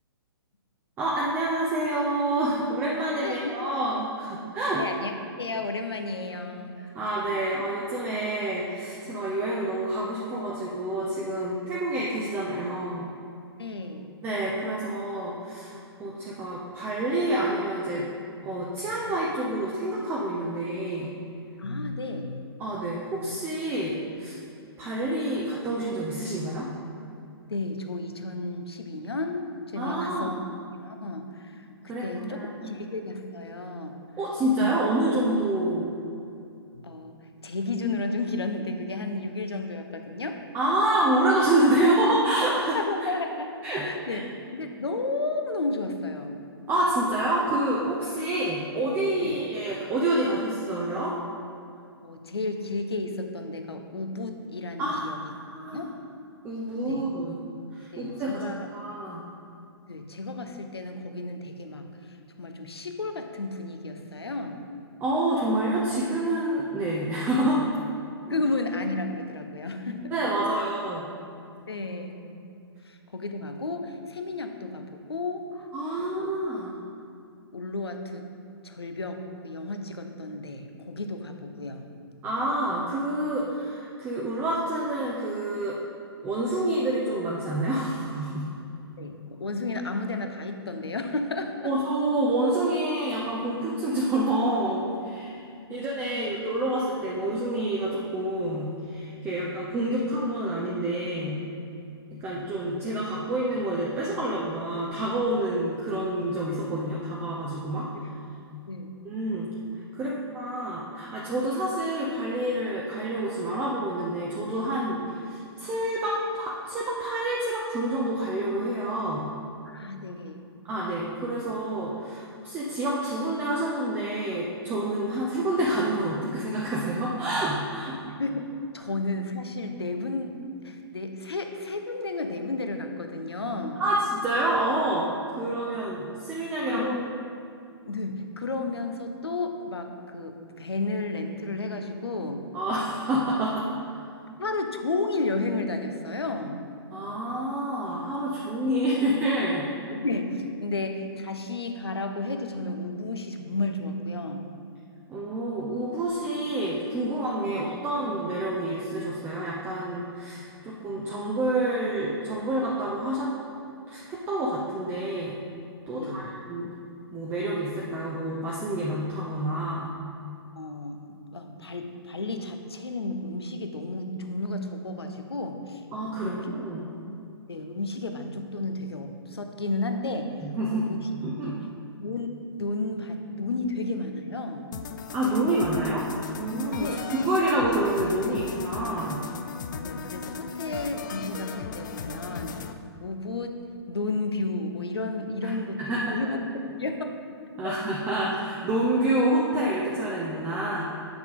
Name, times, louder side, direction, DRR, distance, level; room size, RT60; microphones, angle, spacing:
voice 1, 1.0-4.8 6.9-13.1 14.2-18.1 18.4-21.1 22.6-24.4 24.8-26.7 29.8-30.4 31.9-32.8 34.2-35.9 40.5-43.1 43.6-44.2 46.7-51.2 54.8-55.9 56.4-57.4 57.7-58.4 58.7-59.2 65.0-67.7 68.3-68.4 70.1-71.1 75.7-76.7 82.2-85.8 86.2-88.5 91.6-95.4 95.7-101.4 102.1-107.9 109.0-109.5 110.0-119.3 120.6-128.0 133.8-136.9 142.5-144.0 146.9-149.7 155.1-163.3 163.9-165.4 165.9-166.7 167.1-169.9 175.9-177.2 180.4-181.6 185.1-186.0 186.3-186.9 187.1-189.2 195.8-196.2 197.6-200.8, right 1 dB, 15° right, -4 dB, 0.7 m, -28 dB
voice 2, 3.2-3.7 4.7-5.1 5.4-6.8 13.6-14.2 21.6-22.4 27.5-30.3 30.7-31.7 32.0-34.0 34.6-34.7 36.7-37.2 37.4-40.4 42.7-44.2 44.5-46.4 49.2-49.3 52.0-55.2 55.6-55.9 56.9-57.0 57.9-58.7 59.9-64.6 68.3-70.2 71.7-72.3 72.8-75.5 76.0-76.3 77.5-78.2 78.6-81.9 89.0-91.7 95.7-96.3 99.4-99.5 108.0-108.1 108.7-108.9 110.1-110.2 119.6-120.4 128.2-128.5 128.7-133.8 135.5-135.6 136.7-137.1 137.8-142.5 144.4-146.6 149.9-154.5 157.4-157.5 166.0-166.3 170.6-175.8 176.2-176.4 177.5-180.3 180.6-181.0 181.4-181.6 182.0-184.7 186.7-187.0 189.8-192.6 193.0-195.8 196.1-197.2 197.6-197.8, left 2 dB, 70° left, 6 dB, 0.8 m, -32 dB
sound 1, 184.7-192.7, left 6 dB, 50° left, 0.4 m, -37 dB
8.8 x 5.7 x 3.8 m, 2.6 s
figure-of-eight pair, 120°, 14 cm